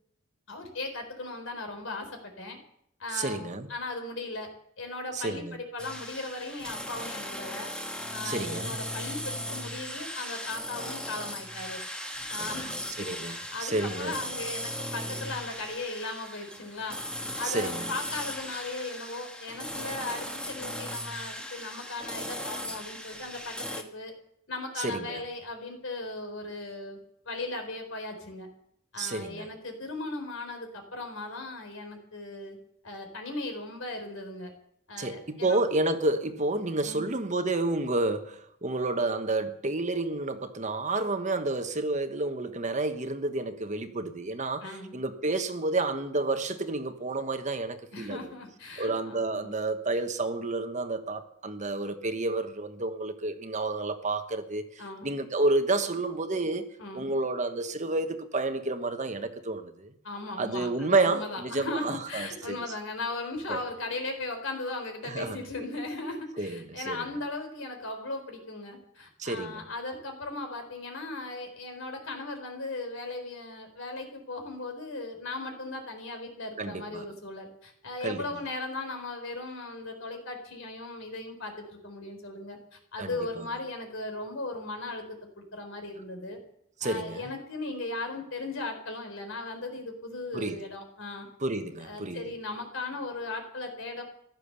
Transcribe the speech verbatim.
அவர்ட்டயே கத்துக்கணும்னு தான் நான் ரொம்ப ஆசைப்பட்டேன். ஆ சரிங்க. ஆனா அது முடியல. என்னோட பள்ளி சரிங்க. படிப்பெல்லாம் முடியிற வரையும் என் அப்பாவும் கத்துக்கல. ஆ சரிங்க. என்னோட பள்ளி படிப்பு முடியவும் அந்த தாத்தாவும் காலமாயிட்டாரு. ஆ சரிங்க, சரிங்க. அதுக்கப்புறம் அங்க எனக்கு பக்கத்துல அந்த கடையே இல்லாம போயிடுச்சுங்களா, அத சரிங்க. பார்க்காததுனாலயோ என்னவோ, எனக்குள்ள அடுத்து திருப்பி நம்ம அடுத்து நமக்கான இத பார்க்கணும் அப்படின்னு சொல்லிட்டு அந்த பள்ளி படிப்பு, நமக்கான சரிங்க. வேலை அப்படின்ட்டு ஒரு வழியில அப்படியே போயாச்சுங்க. ஆ சரிங்க. எனக்கு திருமணம் ஆனதுக்கு அப்புறமா தான் எனக்கு அ தனிமை ரொம்ப இருந்ததுங்க. அ சரி. இப்போ ஏன்னா எனக்கு இப்போ நீங்க ம். சொல்லும்போதே உங்க உங்களோட அந்த டெய்லரிங்ன பத்தின ஆர்வமே அந்த சிறு வயதில உங்களுக்கு நெறைய இருந்தது எனக்கு வெளிப்படுது. ஏன்னா, ஆ. நீங்க பேசும்போதே அந்த வருஷத்துக்கு நீங்க போன மாரி தான் எனக்கு ஃபீல் ஆகுது. ஒரு அந்த அந்த தையல் சவுண்ட்ல இருந்து அந்த தாத் அந்த ஒரு பெரியவர் வந்து உங்களுக்கு நீங்க அவங்கள பார்க்கறது, ஆ. நீங்க க ஒரு இதா சொல்லும்போது, ம். உங்களோட அந்த சிறு வயதுக்கு பயணிக்கிற மாரி தான் எனக்கு தோணுது. ஆமா, அது ஆமா. அது உண்மையா? உண்மதான். நிஜமா? ஆஹா சரி, சரி. உண்மதாங்க. நான் ஒரு நிமிஷம் சரி. அவர் கடையிலேயே போய் உட்கார்ந்து தான் உங்ககிட்ட பேசிட்டு இருந்தேன். சரிங்க, ஏன்னா சரிங்க. அந்த அளவுக்கு எனக்கு அவ்ளோ பிடிக்குங்க. ஆ சரிங்க. அதற்கப்புறமா பார்த்தீங்கன்னா, எ என்னோட கணவர் வந்து வேலை வி வேலைக்கு போகும்போது, நான் மட்டும் தான் தனியா வீட்ல இருக்கிற மாரி கண்டிப்பா. ஒரு சூழல். அ எவ்வளவு கண்டிப்பா. நேரம் தான் நம்ம வெறும் இந்த தொலைக்காட்சியையும், இதையும் பார்த்துட்டு இருக்க முடியும் சொல்லுங்க. அது ஒரு கண்டிப்பாங்க. மாரி எனக்கு ரொம்ப ஒரு மன அழுத்தத்த குடுக்குற மாரி இருந்தது. அ சரிங்க. எனக்குன்னு இங்க யாரும் தெரிஞ்ச ஆட்களும் இல்ல. நான் வந்தது இது புது புரியுது. இடம். ஆ புரியுதுங்க, அ புரியுது. சரி நமக்கான ஒரு ஆட்கள தேட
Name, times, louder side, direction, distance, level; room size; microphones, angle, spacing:
voice 1, 0.5-2.6 3.0-4.5 4.8-7.7 8.1-11.8 12.3-12.8 13.2-17.0 17.4-24.1 24.5-27.0 27.3-28.5 28.9-32.6 32.8-34.5 34.9-35.6 36.8-37.1 44.6-45.0 47.9-49.6 54.8-55.2 56.8-57.1 60.0-82.6 82.9-86.4 86.8-91.3 91.8-94.0, left 2 dB, 70° left, 4.0 m, -37 dB
voice 2, 3.1-3.7 5.1-5.6 8.2-8.8 12.4-12.6 13.0-14.1 17.4-17.9 24.8-25.2 29.0-29.5 35.0-48.3 48.8-54.6 55.0-56.6 56.9-59.9 60.4-62.5 63.5-63.6 65.0-65.4 66.4-67.0 69.2-69.6 76.6-77.0 78.0-78.4 83.0-83.5 86.8-87.3 90.3-90.6 91.4-92.2, right 2 dB, 35° right, 1.2 m, -30 dB
sound 1, 5.8-23.8, equal, 5° left, 1.5 m, -37 dB
15.0 x 12.0 x 6.9 m
head